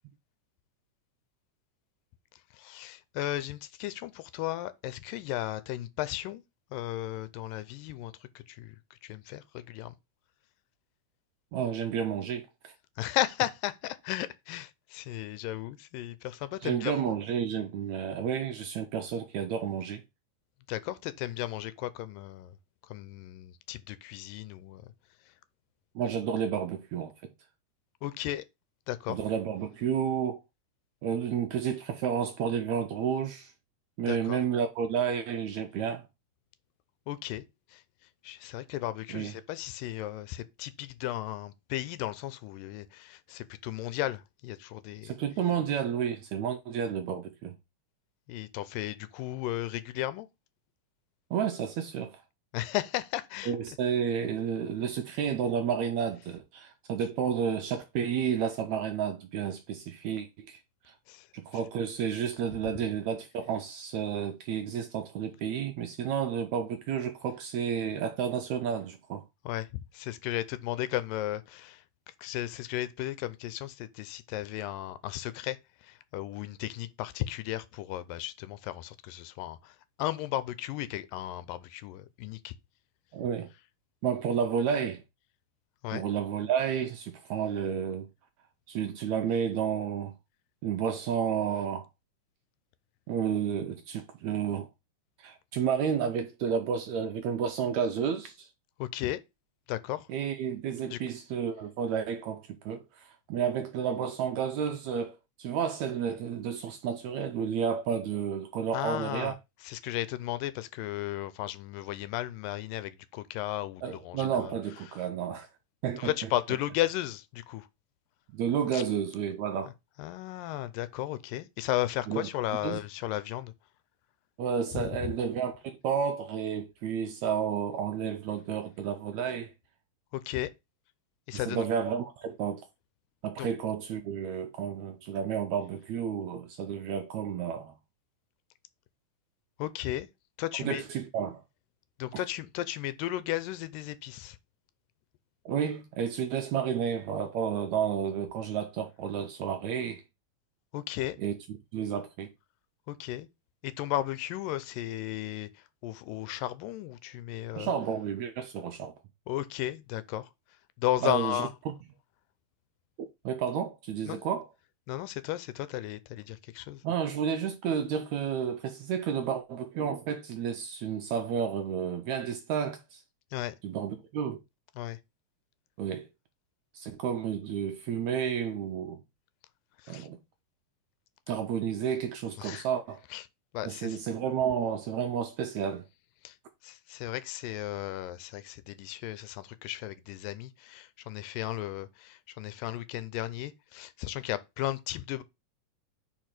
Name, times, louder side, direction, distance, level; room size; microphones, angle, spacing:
voice 1, 2.5-6.4 6.7-8.8 9.0-9.9 13.0-17.0 20.7-22.6 22.9-24.8 28.0-28.5 28.9-29.2 34.1-34.4 37.1-37.4 37.7-37.8 38.2-45.1 48.3-50.3 52.5-53.5 61.1-61.3 69.5-69.7 69.9-71.8 72.2-75.6 75.8-82.5 85.8-86.1 98.8-99.2 99.7-100.1 100.9-101.0 108.7-109.4 109.6-114.5 114.9-115.0 116.0-117.7 118.7-118.8 120.0-123.5 124.7-125.1 130.1-130.5 131.3-131.6 133.4-133.5 139.6-140.1 140.4-140.8 142.0-144.4 150.7-151.2 152.9-153.3 153.6-155.5 155.8-157.7 159.3-160.3 160.8-161.5 164.1-164.2 164.9-166.8 173.3-173.6 174.8-175.0 179.8-180.1 182.4-182.7 183.1-183.3 183.5-184.0 186.2-186.4 186.6-195.2, left 14 dB, 85° left, 2.3 m, -35 dB
voice 2, 11.5-12.7 16.6-20.0 25.9-27.1 29.1-30.4 31.0-33.5 34.0-36.0 39.1-39.3 45.0-47.5 51.3-52.2 53.4-60.6 60.8-60.9 61.3-69.2 83.1-83.5 84.0-85.0 85.9-88.1 88.7-90.1 90.6-91.9 93.1-94.7 95.2-98.5 100.1-109.3 113.8-115.5 115.8-116.1 118.3-119.7 122.1-122.3 122.6-122.8 124.4-129.5 131.3-132.6 133.2-137.7 140.6-141.4 142.1-142.2 145.4-150.0 151.2-151.3 151.7-152.3 157.5-158.9 161.0-161.5 163.2-164.5 166.8-173.0 173.6-174.4 175.8-176.1 176.7-179.0 179.9-180.2 181.3-183.0 183.6-185.8, right 8 dB, 75° right, 1.7 m, -31 dB
5.1 x 4.7 x 5.9 m
omnidirectional pair, 3.9 m